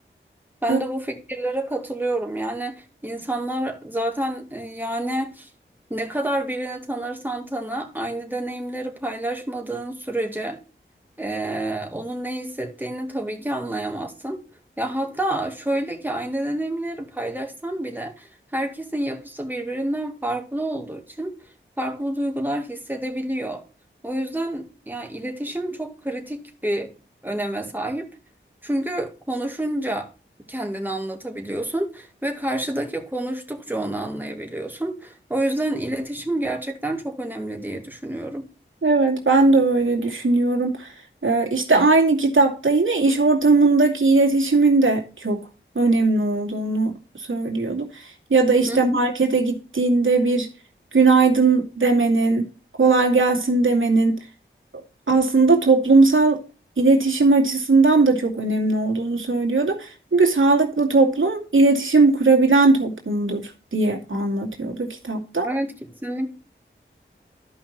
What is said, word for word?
Ben de bu fikirlere katılıyorum. Yani insanlar zaten e, yani ne kadar birini tanırsan tanı, aynı deneyimleri paylaşmadığın sürece e, onun ne hissettiğini tabii ki anlayamazsın. Ya hatta şöyle ki aynı deneyimleri paylaşsam bile herkesin yapısı birbirinden farklı olduğu için farklı duygular hissedebiliyor. O yüzden ya iletişim çok kritik bir öneme sahip. Çünkü konuşunca kendini anlatabiliyorsun ve karşıdaki konuştukça onu anlayabiliyorsun. O yüzden iletişim gerçekten çok önemli diye düşünüyorum. Evet, ben de öyle düşünüyorum. Ee, işte aynı kitapta yine iş ortamındaki iletişimin de çok önemli olduğunu söylüyordu. Ya da işte Hı? markete gittiğinde bir günaydın demenin, kolay gelsin demenin aslında toplumsal iletişim açısından da çok önemli olduğunu söylüyordu. Çünkü sağlıklı toplum iletişim kurabilen toplumdur diye anlatıyordu kitapta. Evet, kesinlikle.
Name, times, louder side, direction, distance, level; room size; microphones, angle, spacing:
voice 1, 0.6-5.5 5.9-10.6 11.2-14.4 14.8-21.4 21.8-23.6 24.0-26.9 27.2-28.1 28.6-30.1 30.5-38.5 48.7-48.8 65.4-65.7 66.0-66.3, right 1 dB, 10° right, 2.2 m, -28 dB
voice 2, 38.8-40.9 41.2-45.4 45.7-50.5 50.9-52.5 52.8-54.2 55.1-56.4 56.8-65.5, right 3 dB, 75° right, 2.4 m, -19 dB
14.0 x 5.6 x 3.0 m
wide cardioid pair, 60°, 21 cm